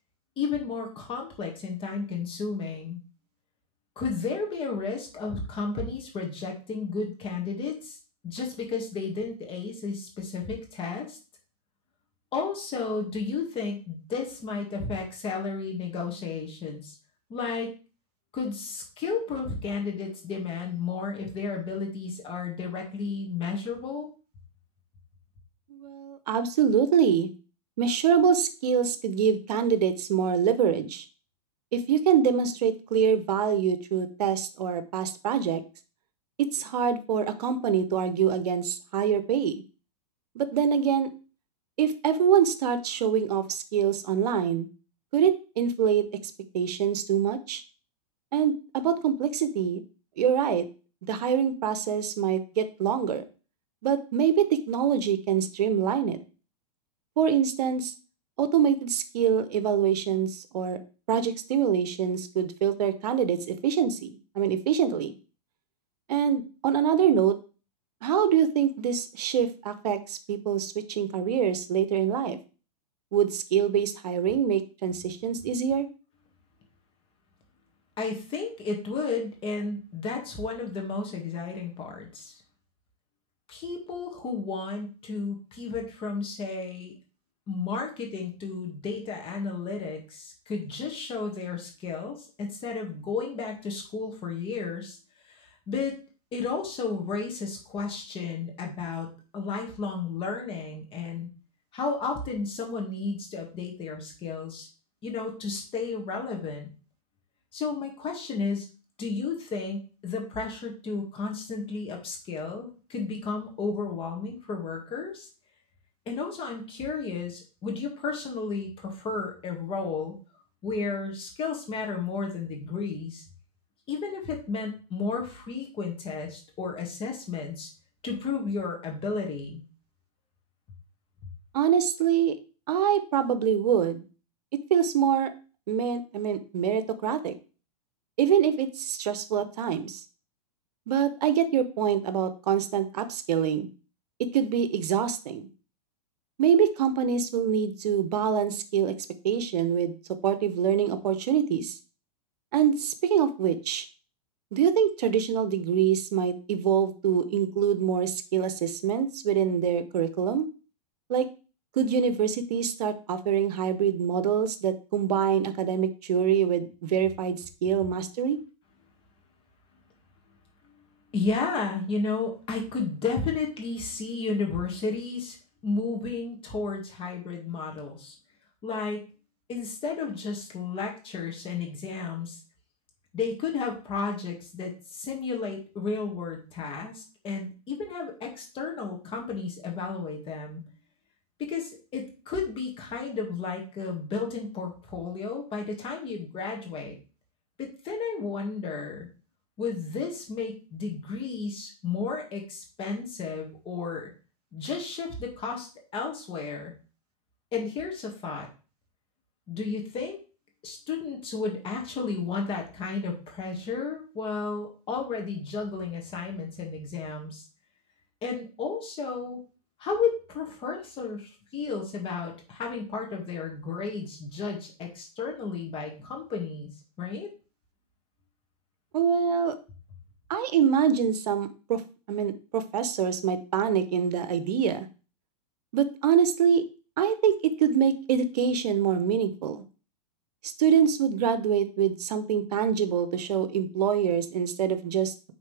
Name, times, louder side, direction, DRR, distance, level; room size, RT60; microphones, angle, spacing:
voice 1, 0.4-3.0 4.0-8.0 8.2-11.2 12.3-16.9 17.3-17.7 18.3-24.1 78.0-82.4 83.5-87.0 87.5-95.0 95.3-95.9 96.3-99.1 99.3-101.3 101.7-104.7 105.0-106.7 107.5-108.7 109.0-115.3 116.0-120.2 120.6-123.2 123.9-127.7 128.0-129.6 171.1-175.4 175.6-178.1 178.6-179.0 179.5-182.4 183.1-190.6 191.5-196.9 197.6-199.1 199.6-204.1 204.5-205.7 205.9-206.7 207.5-208.5 209.5-210.2 210.6-217.4 218.2-219.4 219.8-226.7 227.0-227.3, left 4 dB, 25° left, 1 dB, 1.9 m, -33 dB
voice 2, 25.7-27.3 27.8-31.0 31.7-35.6 36.5-39.6 40.3-41.1 41.8-44.7 45.1-46.0 46.5-47.6 48.3-49.8 50.2-50.7 51.0-53.2 53.8-56.2 57.2-57.9 58.4-60.8 61.1-65.1 66.1-67.4 68.0-72.4 73.1-75.9 131.5-132.3 132.7-134.0 134.7-135.3 135.7-137.3 138.2-140.0 140.9-143.7 144.2-145.5 146.4-148.9 149.2-149.9 150.2-151.8 152.5-153.8 154.5-160.5 161.1-161.3 161.8-168.4 228.9-229.5 230.3-231.8 232.1-234.9 235.7-236.6 237.0-239.6 240.4-245.1, right 8 dB, 75° right, 11 dB, 0.8 m, -25 dB
9.4 x 3.8 x 3.3 m, 0.35 s
hypercardioid pair, 135°, 21 cm